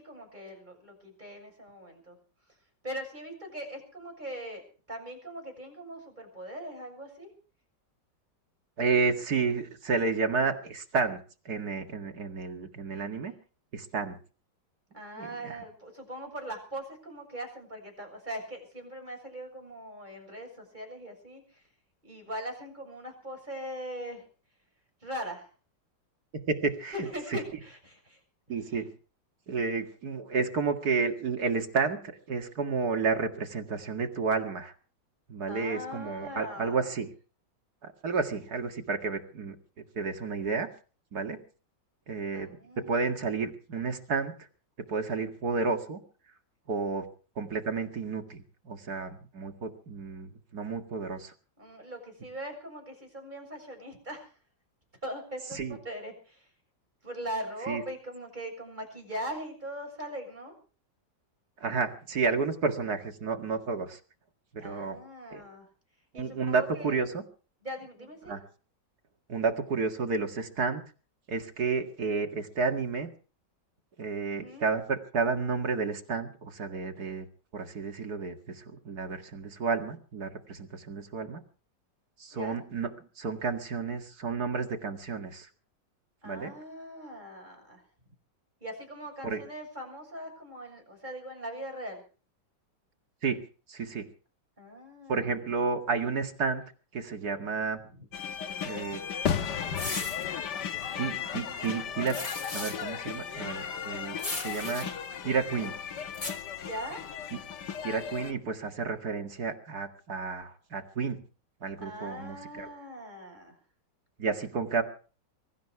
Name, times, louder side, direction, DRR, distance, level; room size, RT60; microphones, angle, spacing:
voice 1, 0.0-2.2 2.8-4.6 4.9-7.3 14.9-21.6 22.0-24.3 25.0-25.5 26.9-28.2 35.5-36.9 42.3-43.0 51.6-54.3 55.0-56.5 57.0-60.5 64.6-65.7 66.1-67.0 67.6-68.4 74.3-74.7 82.3-82.6 86.2-87.8 88.6-92.0 94.6-95.3 97.9-98.1 106.6-107.1 111.8-113.6, equal, 25° right, 3 dB, 7.1 m, -40 dB
voice 2, 8.8-11.2 11.5-13.3 13.7-14.2 15.2-15.6 26.3-27.4 28.5-28.9 29.5-32.0 32.3-34.7 35.3-37.1 37.8-39.5 40.0-40.7 41.1-41.4 42.1-42.5 42.9-44.3 44.9-46.0 46.7-47.1 47.4-51.3 55.5-55.8 57.7-57.8 61.6-64.0 64.5-65.0 65.3-65.4 66.1-67.2 68.3-68.4 69.3-70.8 71.3-73.1 74.0-77.3 77.5-81.4 82.2-82.9 83.2-85.5 86.2-86.5 89.2-89.4 93.2-94.1 95.1-96.6 96.9-97.8 98.6-99.0 101.0-102.2 102.5-104.9 105.2-105.7 107.3-107.4 107.8-111.2 111.6-112.7 114.2-114.8, right 4 dB, 60° right, 5 dB, 2.5 m, -31 dB
sound 1, 98.1-108.3, left 8 dB, 70° left, 1.8 m, -35 dB
sound 2, 99.8-100.2 102.1-102.8 104.2-104.9 106.1-106.3, left 2 dB, 45° left, 4.0 m, -36 dB
23.5 x 13.0 x 4.8 m, 0.40 s
omnidirectional pair, 2.0 m